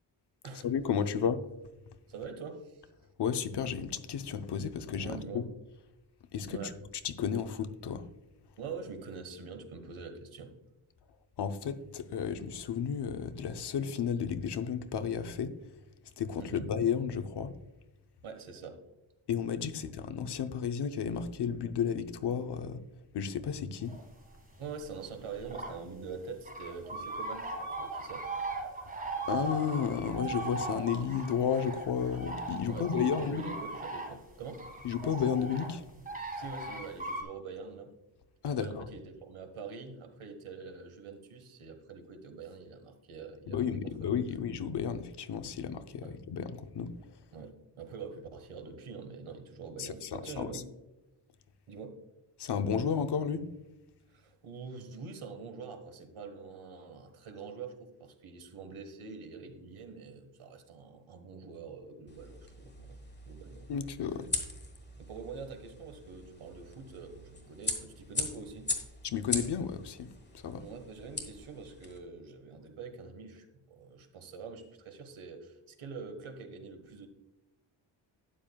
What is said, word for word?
Salut, comment tu vas? Ça va et toi? Ouais, super, j'ai une petite question à te poser parce que j'ai un trou. Est-ce que tu Ouais. tu t'y connais en foot, toi? Ouais, ouais, je m'y connais assez bien, tu peux me poser la question. En fait, euh, je me suis souvenu euh, de la seule finale de Ligue des Champions que Paris a fait. C'était contre le Mhm. Bayern, je crois. Ouais, c'est ça. Et on m'a dit que c'était un ancien Parisien qui avait marqué le but de la victoire. euh, mais je sais pas c'est qui. Ouais, ouais, c'est un ancien parisien, moi c'était un bout de la tête, c'était euh, Kingsley Coman, tu vois qui c'est? Ah, ouais, je vois, c'est un ailier droit, je crois. Il joue pas Ouais, au c'est un Bayern, lui? ailier gauche à peu près. Comment? Il joue pas au Bayern de Munich? Si, ouais, si, ouais, il joue toujours au Bayern là. Ah, Et en fait, d'accord. il était formé à Paris, après il était à la Juventus, et après, du coup, il était au Bayern, il a marqué, euh, il a Bah oui, marqué mais, bah partout. oui, oui, il joue au Bayern, effectivement, s'il a marqué avec le Bayern contre nous. Ouais. Après, il aurait pu partir depuis, hein, mais non, il est toujours au Bayern. C'est c'est un, c'est un- Euh, dis-moi. c'est un bon joueur encore, lui? Oh, oui, c'est un bon joueur. Après, c'est pas loin- un très grand joueur, je trouve, parce qu'il est souvent blessé, il est irrégulier, mais ça reste un, un bon joueur euh, globalement, je trouve, hein, globalement. Ok, ouais. Et pour rebondir à ta question, parce que tu parles de foot, euh, tu t'y connais, tu t'y connais toi aussi? Je m'y connais bien, ouais, aussi. Ça va. Ouais, bah, j'avais une question parce que j'avais un débat avec un ami, je, euh, je pense savoir, mais je suis plus très sûr. C'est c'est quel euh, club qui a gagné le plus de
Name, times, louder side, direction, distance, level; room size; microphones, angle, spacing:
voice 1, 0.6-1.4 3.2-5.4 6.3-6.7 7.0-8.1 11.4-15.5 16.2-17.5 19.3-22.8 23.1-23.9 29.3-33.4 34.8-35.8 38.4-38.8 43.5-46.9 49.8-50.1 50.4-50.5 52.4-53.4 63.7-64.3 69.0-70.1 70.3-70.6, left 7 dB, 55° left, 0.7 m, -32 dB
voice 2, 2.1-2.9 5.0-5.5 6.5-6.8 8.6-10.5 16.4-16.7 18.2-18.8 19.7-19.9 24.6-28.2 32.7-34.7 36.3-37.9 38.5-44.1 46.0-46.2 47.3-50.6 51.7-52.0 54.1-63.0 63.2-63.7 65.0-68.7 70.6-77.1, right 5 dB, 85° right, 1.4 m, -45 dB
sound 1, 23.9-24.4 24.8-25.8 26.1-26.2 26.5-37.2, right 2 dB, 20° right, 1.8 m, -39 dB
sound 2, 62.1-72.0, left 3 dB, 20° left, 1.3 m, -40 dB
12.5 x 9.0 x 2.3 m
wide cardioid pair, 160°, 47 cm